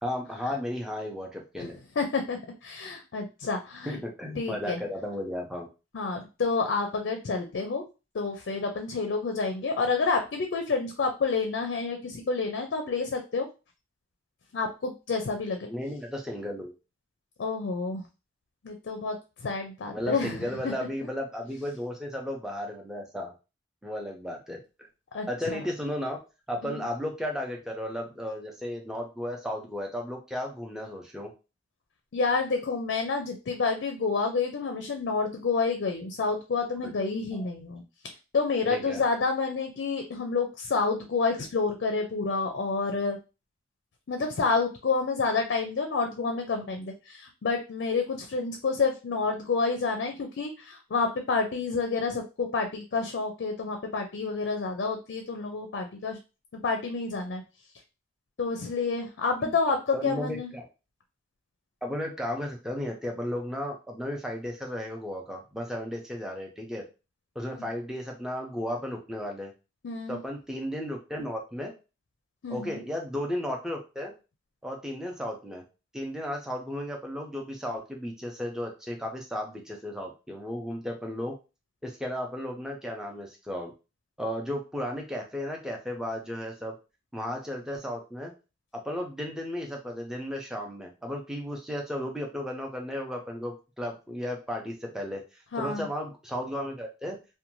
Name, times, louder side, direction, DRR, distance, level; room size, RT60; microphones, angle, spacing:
voice 1, 0.0-1.8 3.9-5.7 15.7-16.7 19.9-23.3 23.8-24.6 25.3-26.2 26.5-31.3 36.8-37.0 37.3-37.5 38.7-39.0 59.9-60.6 61.8-66.8 67.4-69.5 70.1-71.7 72.5-74.1 74.6-75.6 75.9-81.3 81.8-83.7 84.2-86.7 87.1-88.3 88.8-95.2 95.6-97.2, left 1 dB, 5° right, 0 dB, 0.5 m, -34 dB
voice 2, 2.0-4.0 4.4-4.8 5.9-7.8 8.1-13.5 14.5-15.7 17.4-18.1 18.6-19.2 19.4-20.7 25.1-25.6 26.6-26.9 32.1-37.8 38.3-43.2 44.1-56.2 56.6-57.4 58.4-60.5 69.8-70.2 72.4-72.8 95.5-95.9, left 4 dB, 65° left, 4 dB, 0.4 m, -29 dB
2.6 x 2.2 x 2.9 m, 0.30 s
head